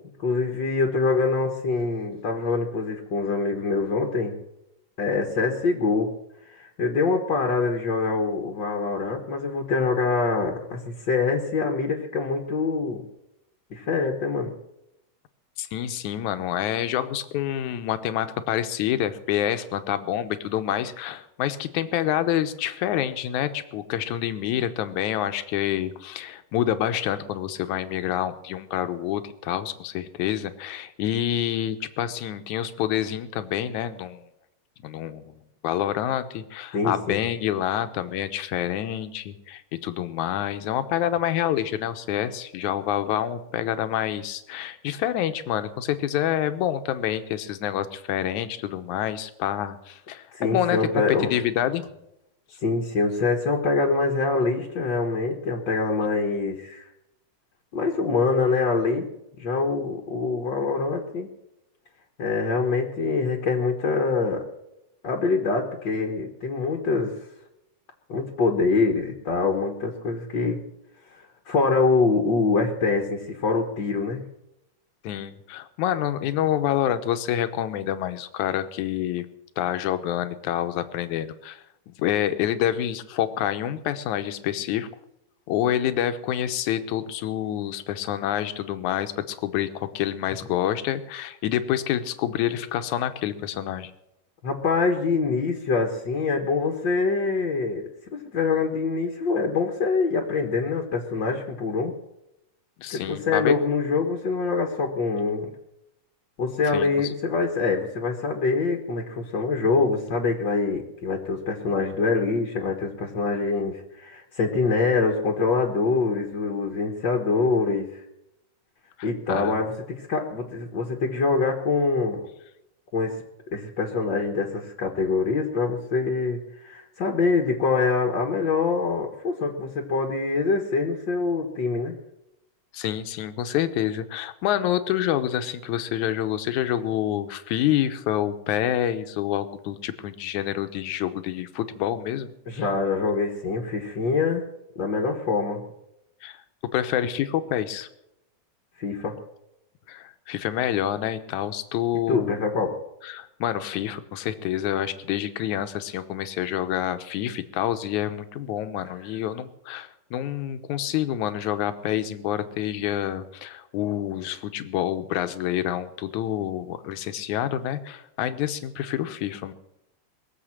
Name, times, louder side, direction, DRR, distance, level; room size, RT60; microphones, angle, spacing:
voice 1, 0.2-4.4 5.0-6.1 6.4-13.0 13.7-14.5 36.7-37.2 50.3-51.3 52.6-56.9 57.7-59.1 59.4-61.3 62.2-64.4 65.0-67.2 68.1-70.6 71.1-74.2 94.4-101.9 102.9-105.5 106.4-118.0 119.0-122.2 122.9-123.1 123.5-131.9 142.5-144.4 144.7-145.6 148.8-149.1 152.1-152.7, left 4 dB, 50° left, 3 dB, 1.5 m, -25 dB
voice 2, 15.6-34.2 34.8-51.0 51.3-51.9 75.0-79.3 79.6-84.9 85.5-93.9 102.8-103.5 106.7-107.1 119.0-119.6 132.7-142.6 146.2-146.4 146.7-147.9 149.9-152.4 153.0-169.5, left 11 dB, 70° left, 10 dB, 2.2 m, -27 dB
22.0 x 7.4 x 7.4 m, 0.83 s
omnidirectional pair, 3.9 m